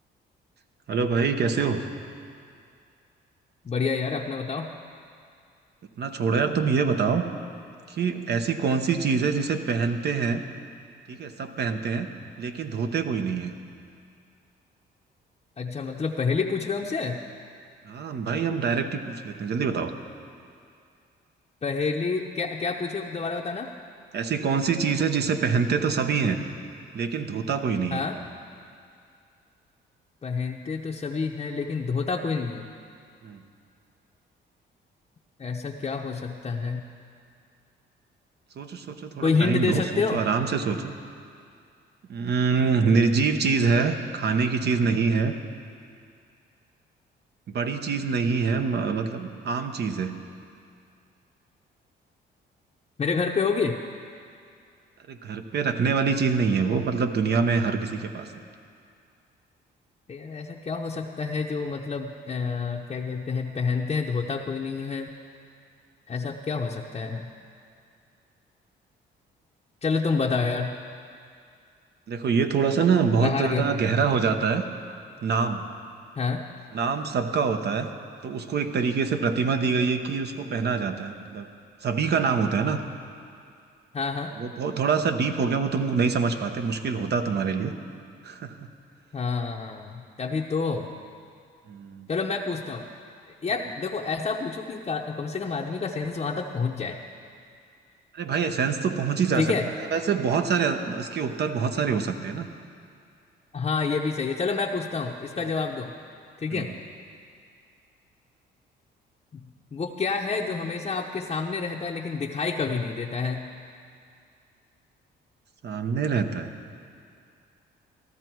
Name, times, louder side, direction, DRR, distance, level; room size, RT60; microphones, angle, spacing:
voice 1, 0.9-1.8 6.0-7.2 7.9-10.4 11.1-12.1 12.4-13.5 17.8-19.9 24.1-26.4 26.9-28.0 33.2-33.4 38.6-40.9 42.1-45.4 47.5-50.1 55.1-58.3 72.1-74.6 75.2-75.6 76.7-77.9 78.2-81.5 81.8-82.8 84.4-87.7 88.2-88.7 91.7-92.1 98.1-99.5 99.9-102.5 106.5-106.7 115.6-116.5, right 5 dB, 55° right, 7 dB, 1.0 m, -25 dB
voice 2, 3.6-4.7 15.6-17.2 21.6-23.7 27.9-28.2 30.2-32.7 35.4-36.8 39.2-40.2 53.0-53.8 60.1-65.1 66.1-67.3 69.8-70.8 73.2-73.6 76.1-76.5 83.9-84.3 89.1-90.9 92.1-92.8 93.3-97.0 99.3-99.6 103.5-105.9 106.4-106.7 109.3-109.5 109.7-113.5, left 4 dB, 30° left, -1 dB, 0.7 m, -28 dB
14.5 x 13.0 x 4.6 m, 2.3 s
cardioid pair, 90°, 20 cm